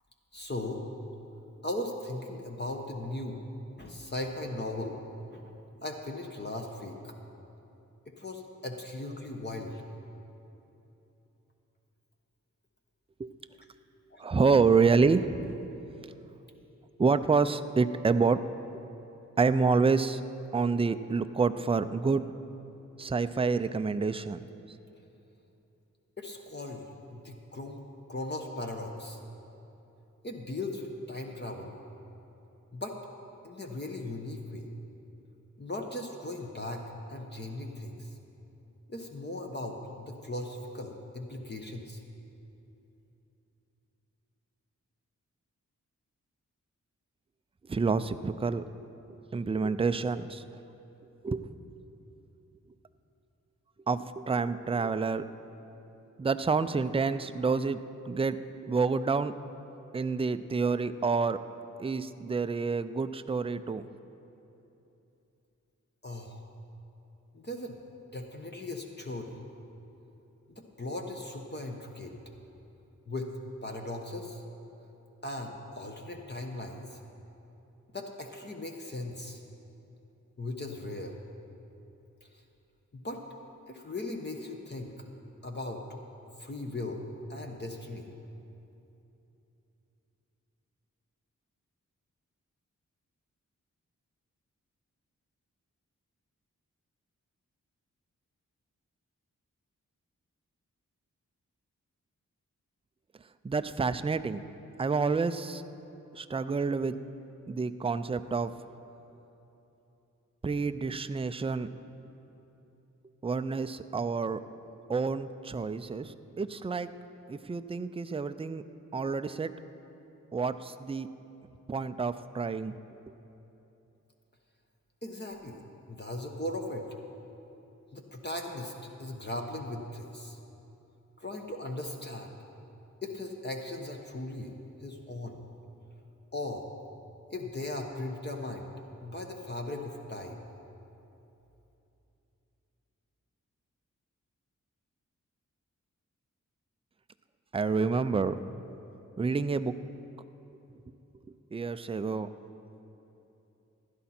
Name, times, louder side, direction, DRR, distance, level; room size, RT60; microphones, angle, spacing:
voice 1, 0.3-0.8 1.6-3.4 3.8-5.0 5.3-5.5 5.8-7.1 8.1-9.8 14.1-14.2 26.2-27.8 28.1-29.2 30.2-31.7 32.7-33.0 33.4-34.7 35.6-38.1 38.9-42.0 66.0-66.4 67.3-67.8 68.1-69.4 70.5-72.1 73.1-74.4 75.2-77.0 77.9-79.4 80.4-81.2 82.9-83.2 83.7-85.0 85.4-85.8 86.4-87.0 87.3-88.1 125.0-126.9 127.9-128.7 129.0-130.4 131.2-132.4 133.0-135.4 136.3-136.7 137.3-138.7 139.0-140.4, left 2 dB, 35° left, 2 dB, 1.1 m, -38 dB
voice 2, 14.2-15.5 17.0-18.4 19.4-20.2 20.5-22.3 23.0-24.4 47.7-48.6 49.3-50.4 51.2-51.5 53.9-55.2 56.2-57.8 58.1-58.4 58.6-59.3 59.9-61.4 61.8-63.8 103.4-104.4 104.8-105.6 106.1-106.9 107.5-108.5 110.4-111.7 113.2-114.4 114.9-116.9 117.3-118.6 118.9-119.5 120.3-121.1 121.7-122.7 147.5-148.3 149.2-149.7 151.5-152.3, right 4 dB, 20° right, 11 dB, 0.4 m, -28 dB
15.5 x 11.5 x 4.3 m, 3.0 s
cardioid pair, 55°, 31 cm